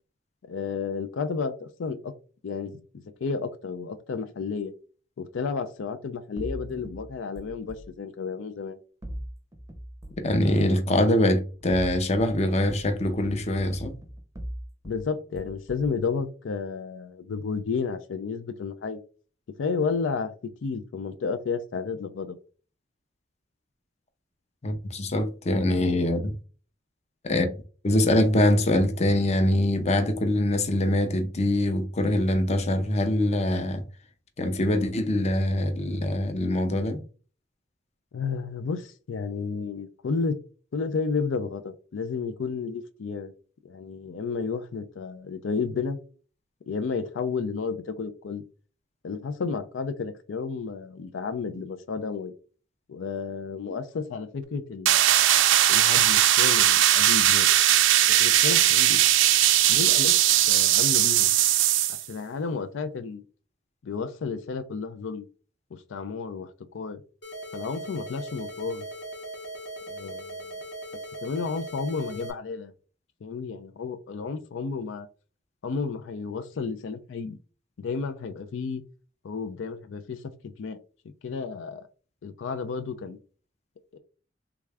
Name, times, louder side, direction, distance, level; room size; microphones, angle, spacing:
voice 1, 0.5-2.1 2.4-4.7 5.2-8.8 14.8-19.0 19.6-20.3 20.6-22.4 38.1-40.4 40.7-43.3 43.6-46.0 46.7-48.4 49.0-52.3 52.9-55.1 55.7-57.5 58.2-59.0 59.7-60.2 60.5-61.3 61.9-63.2 63.8-65.2 65.7-67.0 67.5-68.8 69.9-70.5 71.2-72.7 73.2-75.1 75.6-77.4 77.8-78.8 79.2-80.8 81.2-81.9 82.2-83.2 83.9-84.0, left 5 dB, 85° left, 0.4 m, -32 dB
sound 1, 6.4-7.9 9.0-10.3 11.5-12.4 12.7-15.0 15.4-16.0, equal, 15° right, 0.6 m, -40 dB
voice 2, 10.2-14.0 24.6-26.3 27.2-27.5 27.8-33.8 34.4-37.0, left 1 dB, 35° left, 0.6 m, -24 dB
sound 2, 54.9-62.0, right 12 dB, 85° right, 0.4 m, -19 dB
sound 3, 67.2-72.3, right 1 dB, 65° left, 1.0 m, -39 dB
3.5 x 2.3 x 3.3 m
head